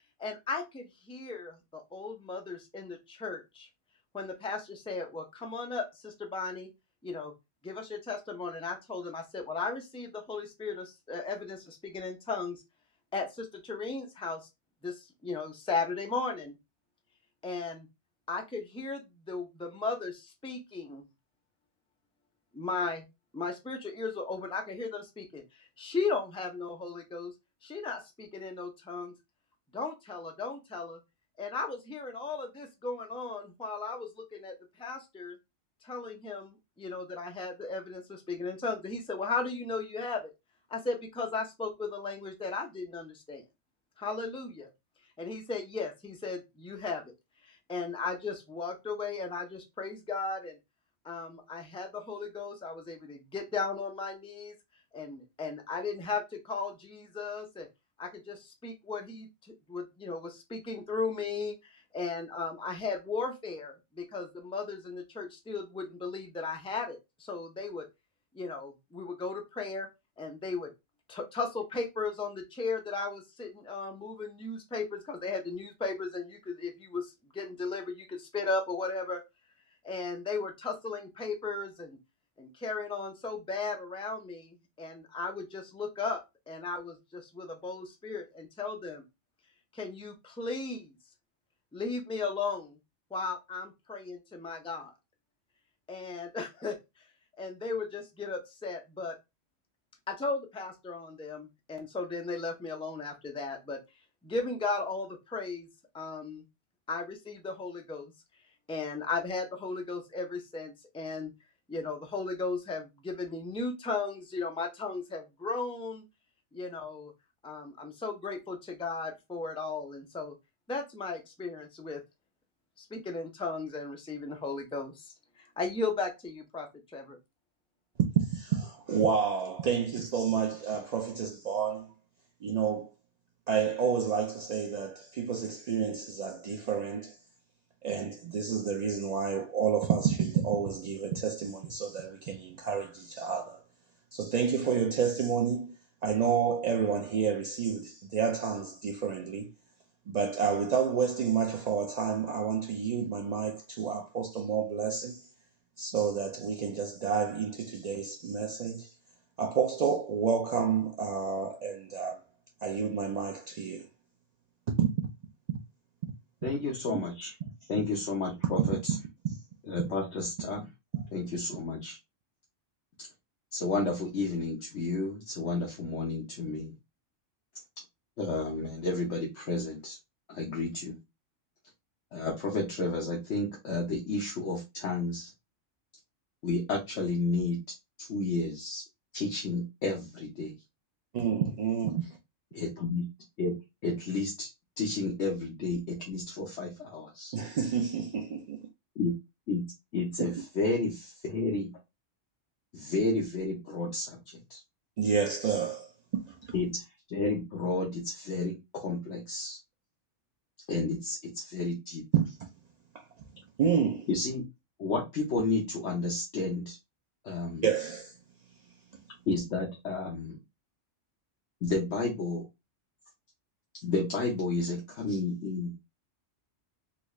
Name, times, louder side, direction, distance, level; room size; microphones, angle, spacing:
voice 1, 0.2-3.7 4.1-6.7 7.0-7.3 7.6-12.6 13.1-14.5 14.8-16.5 17.4-17.9 18.3-21.0 22.5-23.0 23.3-25.4 25.8-27.3 27.6-29.1 29.7-31.0 31.4-35.4 35.8-40.3 40.7-43.4 44.0-44.7 45.2-47.0 47.5-50.6 51.0-54.5 54.9-57.7 58.0-59.3 59.7-67.9 68.3-69.9 70.2-70.7 71.1-79.2 79.8-82.0 82.4-89.0 89.7-90.9 91.7-92.7 93.1-94.9 95.9-96.8 97.4-99.2 100.1-103.8 104.2-105.7 105.9-106.4 106.9-108.1 108.7-111.3 111.7-116.0 116.5-117.1 117.4-120.3 120.7-122.0 122.8-127.2, left 4 dB, 10° left, 0.4 m, -36 dB
voice 2, 128.0-131.9 132.4-132.9 133.5-137.2 137.8-143.6 144.1-145.7 146.0-149.5 150.1-155.3 155.8-158.9 159.4-162.2 162.6-163.9 164.7-164.9 166.4-166.5 168.6-169.0 169.2-169.4 191.1-192.2 197.3-198.6 200.3-200.4 205.0-206.5 212.1-212.5 212.9-213.0 213.6-214.1 217.6-218.1, right 7 dB, 65° right, 0.4 m, -29 dB
voice 3, 166.4-167.3 167.7-168.8 169.7-170.6 171.1-172.0 173.5-176.7 178.2-180.0 180.3-181.0 182.1-185.3 186.4-187.6 188.0-188.8 189.1-190.5 192.5-193.0 193.4-193.6 193.8-194.5 194.8-197.3 199.0-199.1 199.5-199.6 199.9-200.3 200.6-201.7 202.7-204.2 204.5-204.6 206.5-206.8 207.1-209.6 210.7-212.0 214.1-214.4 214.8-216.8 217.2-217.6 219.3-220.4 221.6-222.4 223.8-225.7, left 3 dB, 70° left, 1.1 m, -31 dB
3.8 x 2.3 x 3.1 m
omnidirectional pair, 1.2 m